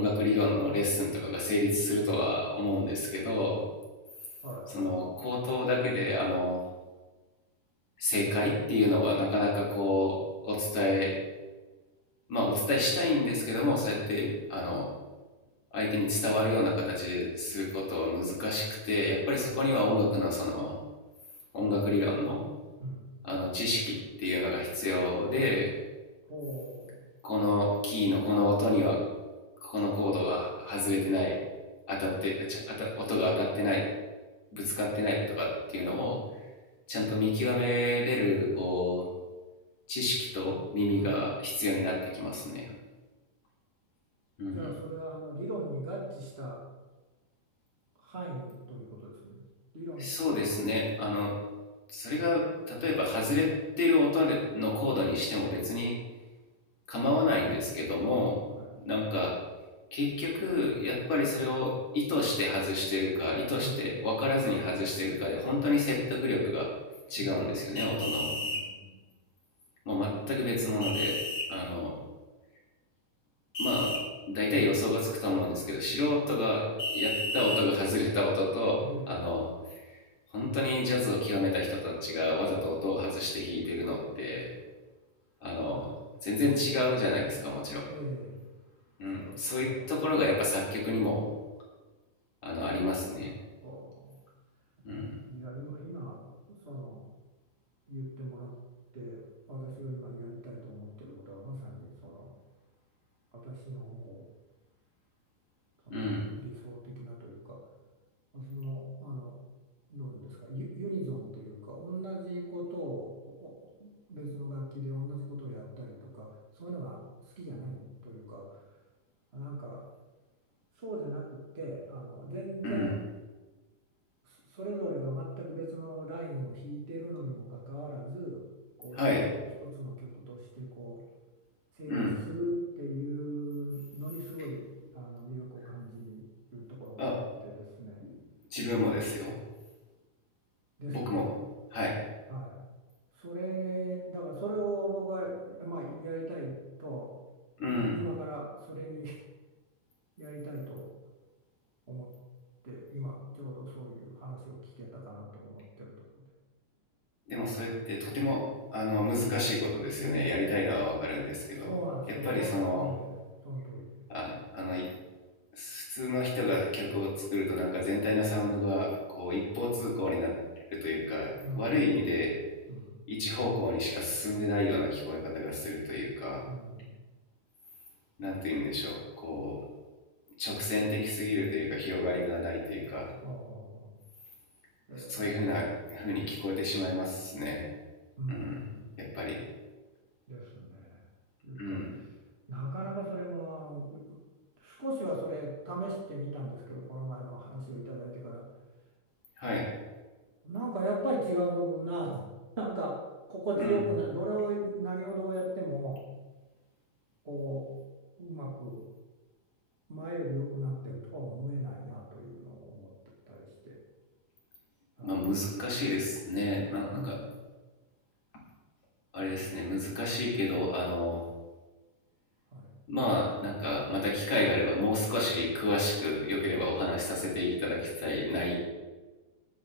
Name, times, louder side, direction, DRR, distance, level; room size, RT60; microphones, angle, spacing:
voice 1, 0.0-3.6 4.7-6.6 8.0-10.2 10.4-11.1 12.3-14.9 15.7-20.7 21.5-22.4 23.2-25.7 27.2-29.0 29.6-31.4 31.9-33.8 34.5-36.2 36.9-39.1 39.9-42.7 44.4-44.8 50.0-51.3 51.9-53.5 53.8-55.9 56.9-58.4 58.9-59.3 59.9-66.7 67.1-68.3 69.9-71.1 71.5-71.9 73.6-73.9 74.3-78.8 79.1-79.5 80.3-84.5 85.4-85.9 86.2-87.8 89.0-91.2 92.4-93.3 94.8-95.1 105.9-106.2 122.6-122.9 128.9-129.3 131.9-132.1 137.0-137.2 138.0-138.2 138.5-139.4 140.9-141.3 141.7-142.0 147.6-148.0 157.3-158.4 158.7-161.7 162.2-162.9 164.1-164.9 165.6-170.3 170.7-172.3 173.1-176.4 178.2-179.6 180.4-183.1 185.0-187.7 188.3-188.6 189.0-189.4 191.6-191.9 199.4-199.7 203.6-203.8 215.0-217.2 219.1-221.2 222.9-228.6, left 2 dB, 55° left, -4 dB, 4.9 m, -30 dB
voice 2, 26.3-27.0 40.9-41.1 44.5-46.6 48.0-49.4 49.7-50.1 58.5-58.7 63.5-63.8 67.2-69.1 70.3-70.4 78.8-79.4 85.7-86.0 87.9-88.4 89.1-89.9 93.6-94.2 95.3-96.2 96.5-97.0 97.9-98.5 98.9-99.2 99.5-102.3 103.3-104.2 105.9-107.6 108.3-109.3 109.9-113.5 113.8-116.3 116.5-117.0 117.4-118.6 119.3-119.8 120.8-123.0 124.2-128.5 128.8-131.0 131.7-134.7 134.9-136.3 136.5-137.1 137.4-138.1 140.8-141.3 142.3-142.6 143.1-147.1 147.7-149.2 150.2-150.9 151.9-152.1 152.6-156.2 160.0-160.5 161.5-163.2 163.4-164.1 171.4-171.7 172.7-173.0 176.4-176.9 183.2-184.0 184.9-185.4 188.2-189.1 190.3-191.0 191.4-192.0 192.5-194.2 194.6-198.5 200.4-202.3 202.6-203.0 203.3-206.0 207.2-207.7 208.2-208.9 209.9-212.9 213.3-213.8 215.0-215.2 216.9-217.3 219.2-219.6 222.5-222.7, right 1 dB, 20° right, -4 dB, 2.1 m, -38 dB
sound 1, 67.8-68.6 70.8-71.5 73.5-74.0 76.8-77.6, left 2 dB, 30° left, 4.6 m, -32 dB
20.5 x 9.4 x 3.8 m, 1.2 s
omnidirectional pair, 3.7 m